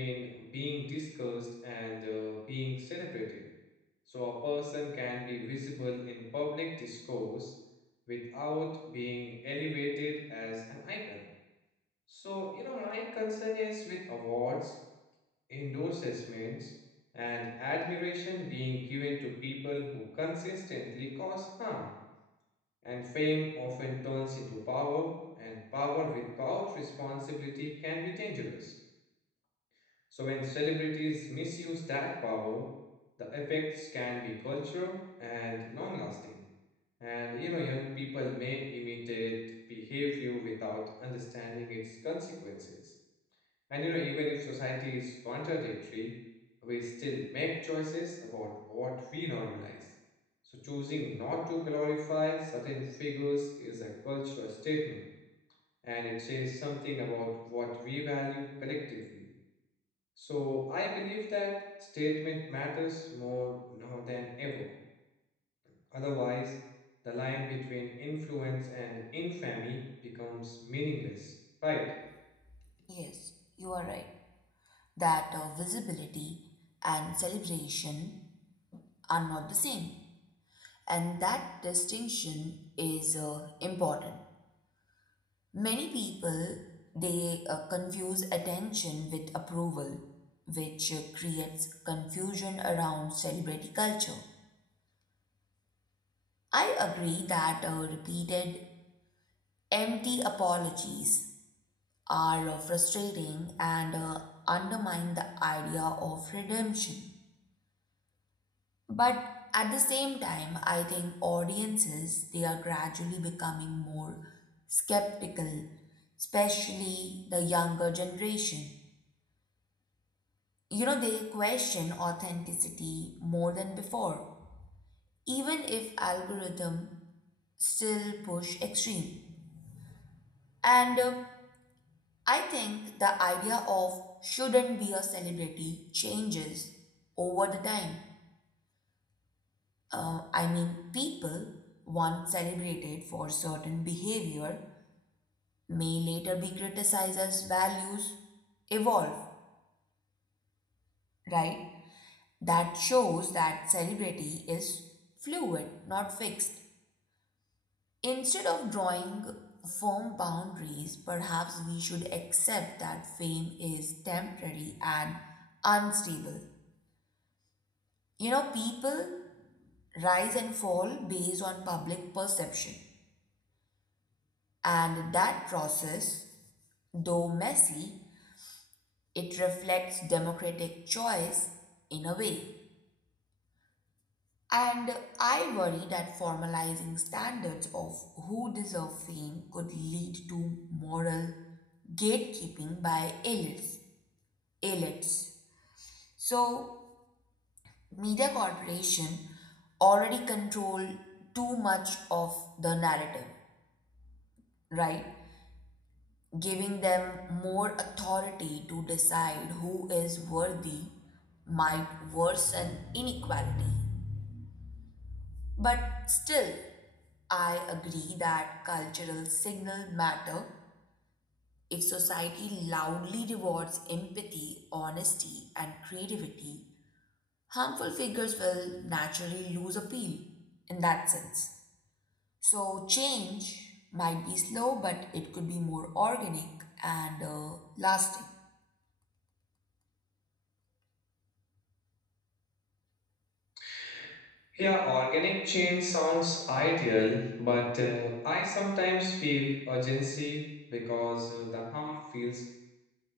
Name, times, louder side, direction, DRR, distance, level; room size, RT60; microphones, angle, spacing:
voice 1, 0.0-3.5 4.1-7.5 8.1-11.2 12.1-14.8 15.5-16.7 17.1-21.9 22.8-28.7 30.1-32.7 33.2-36.4 37.0-39.4 39.7-42.9 43.7-46.1 46.6-49.8 50.6-55.0 55.8-59.2 60.2-61.5 61.9-64.7 65.9-66.6 67.0-71.3 71.6-71.9 243.6-244.2 244.5-252.5, left 3 dB, 60° left, -2 dB, 4.3 m, -35 dB
voice 2, 72.9-73.3 73.6-74.1 75.0-76.4 76.8-78.2 78.7-78.8 79.1-80.0 80.6-84.2 85.5-86.6 86.9-90.0 90.5-94.2 96.5-98.7 99.7-101.2 102.1-107.1 108.9-114.3 114.7-115.7 116.2-118.7 120.7-124.3 125.3-126.9 127.6-130.2 130.6-131.3 132.3-136.7 137.2-138.0 139.9-141.6 141.9-144.7 145.7-148.1 148.7-149.2 151.2-152.2 152.4-154.8 155.2-156.5 158.0-165.3 165.6-166.5 168.2-169.2 169.9-172.8 174.6-176.2 176.9-178.6 179.1-181.5 181.9-182.5 184.5-191.4 191.9-193.8 194.6-195.3 195.8-196.8 197.9-199.5 199.8-201.0 201.3-203.3 204.7-205.1 206.3-210.9 211.5-214.7 215.6-216.6 217.3-220.5 221.7-226.6 227.5-230.2 230.7-231.5 232.4-238.2, left 3 dB, 20° left, 6 dB, 1.2 m, -33 dB
14.5 x 12.0 x 2.8 m, 1.0 s
cardioid pair, 90°, 20 cm